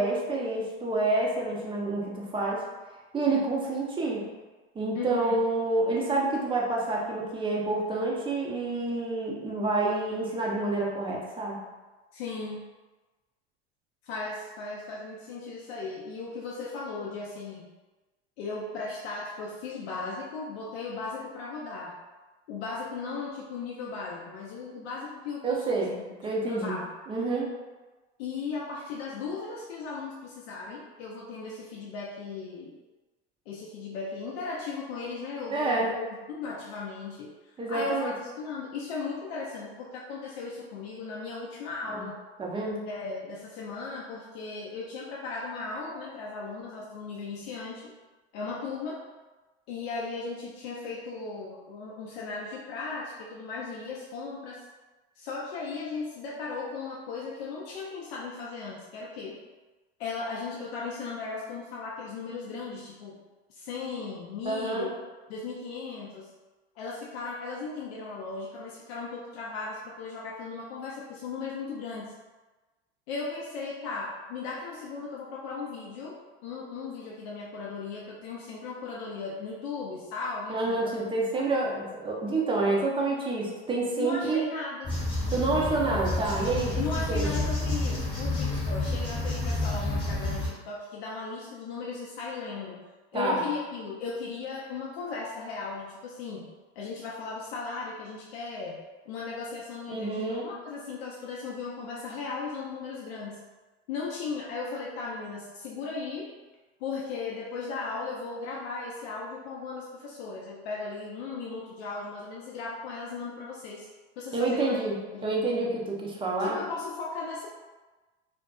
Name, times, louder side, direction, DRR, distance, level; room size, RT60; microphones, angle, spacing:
voice 1, 0.0-2.6 3.1-4.2 4.7-11.6 25.4-25.9 26.2-26.8 27.1-27.5 35.5-35.9 37.6-38.1 41.9-42.1 42.4-42.8 64.4-64.9 80.5-84.4 85.3-86.8 87.1-87.3 93.1-93.5 99.9-100.5 114.3-116.6, right 2 dB, 15° right, -2 dB, 0.5 m, -28 dB
voice 2, 4.9-5.4 12.1-12.6 14.0-17.7 18.4-22.0 22.5-25.7 26.3-26.9 28.2-32.7 33.5-42.2 42.9-47.9 48.3-49.0 49.7-54.6 55.2-59.4 60.0-63.2 63.5-64.9 65.3-66.3 66.8-72.1 73.1-80.9 81.3-81.4 84.0-84.9 86.7-92.8 93.1-103.4 103.9-106.3 106.8-113.9 114.2-114.8 115.1-115.3 116.4-117.5, left 4 dB, 70° left, -4 dB, 0.5 m, -37 dB
sound 1, 84.8-90.5, left 2 dB, 15° left, 1.0 m, -29 dB
2.6 x 2.4 x 2.2 m, 1.2 s
hypercardioid pair, 100°, 32 cm